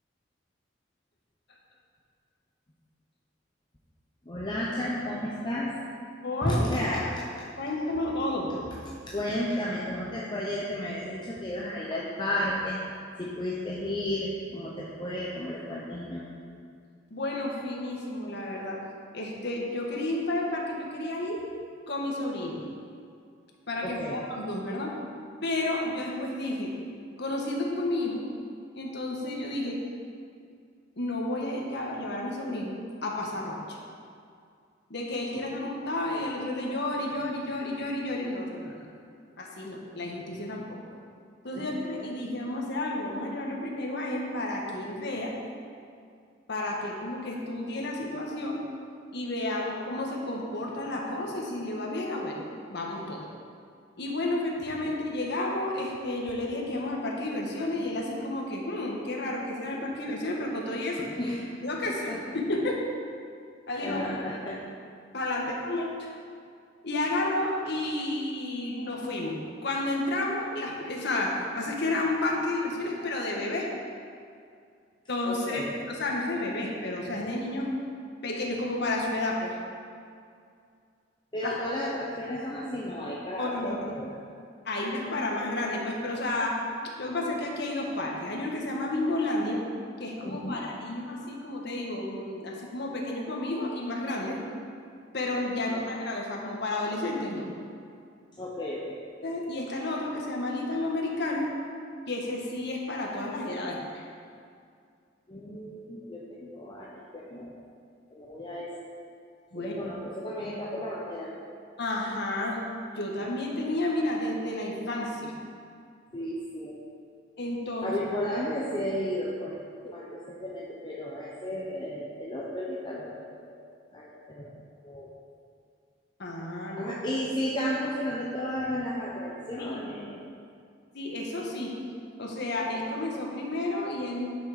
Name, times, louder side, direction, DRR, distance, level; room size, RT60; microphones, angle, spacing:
voice 1, 4.2-5.7 6.4-7.1 9.1-12.8 13.2-16.3 23.8-24.2 41.5-41.7 54.9-55.0 61.2-61.4 62.1-62.2 63.8-64.6 65.4-65.6 75.2-75.7 81.3-84.1 90.2-90.6 95.7-95.9 98.4-99.0 105.3-107.5 108.1-108.8 109.5-111.4 116.1-116.8 117.8-119.6 119.8-123.6 123.9-124.6 124.8-125.1 126.8-130.2, left 1 dB, 25° left, -5 dB, 0.9 m, -33 dB
voice 2, 6.2-6.8 7.6-8.5 17.1-18.8 19.1-21.4 21.9-22.6 23.7-24.9 25.4-26.7 27.2-28.2 28.7-29.8 31.0-33.8 34.9-38.8 39.4-40.8 41.4-45.4 46.5-48.6 49.1-52.4 52.7-53.2 54.0-61.1 61.6-62.8 63.7-64.3 65.1-66.1 66.8-69.4 69.6-73.7 75.1-77.7 78.2-79.6 81.4-81.6 83.4-83.9 84.6-86.6 87.0-89.6 90.0-94.4 95.1-97.5 99.2-101.5 102.1-104.0 109.5-109.8 111.8-112.6 112.9-115.3 117.4-117.9 119.8-119.9 126.2-127.0 129.6-129.7 130.9-131.7 132.2-134.3, left 2 dB, 60° left, -1 dB, 1.6 m, -31 dB
10.0 x 6.3 x 5.1 m, 2.3 s
head